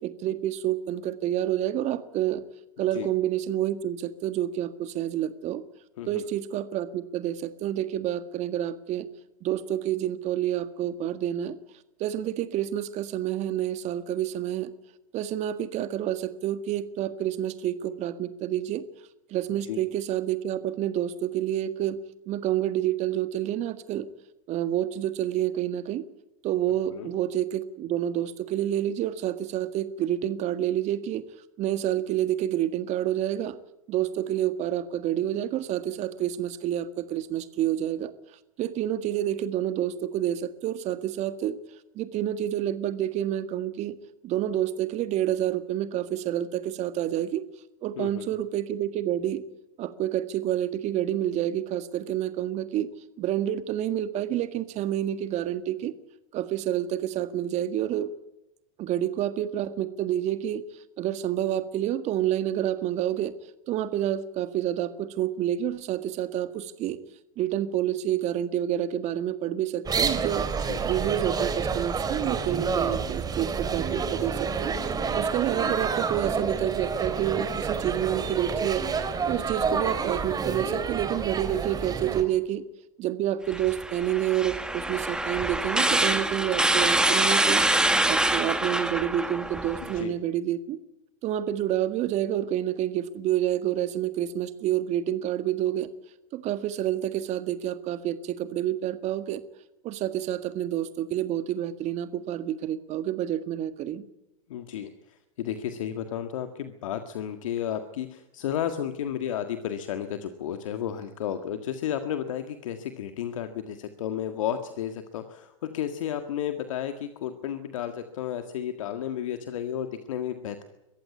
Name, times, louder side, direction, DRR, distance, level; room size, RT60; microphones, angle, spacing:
voice 1, 0.0-2.4 2.8-5.6 6.1-9.1 9.4-11.6 12.0-14.7 15.1-18.8 19.3-22.0 22.3-24.1 24.5-26.0 26.4-31.2 31.6-33.6 33.9-38.1 38.6-41.6 42.0-43.9 44.2-47.4 47.8-49.4 49.8-52.9 53.2-55.9 56.3-58.1 58.8-60.6 61.0-63.3 63.7-67.0 67.4-70.5 70.8-74.7 75.2-78.8 79.3-82.6 83.0-87.6 88.0-90.8 91.2-95.9 96.3-99.4 99.8-104.0, right 11 dB, 40° right, 11 dB, 1.7 m, -28 dB
voice 2, 6.0-6.3 19.5-19.8 26.9-27.1 48.0-48.3 70.6-70.8 89.8-90.2 104.5-120.6, left 10 dB, 70° left, 8 dB, 1.8 m, -33 dB
sound 1, 69.9-82.2, right 5 dB, 20° right, 3.3 m, -29 dB
sound 2, 83.5-90.0, right 1 dB, 5° right, 1.7 m, -25 dB
23.0 x 15.0 x 9.6 m, 0.92 s
hypercardioid pair, 95°, 17 cm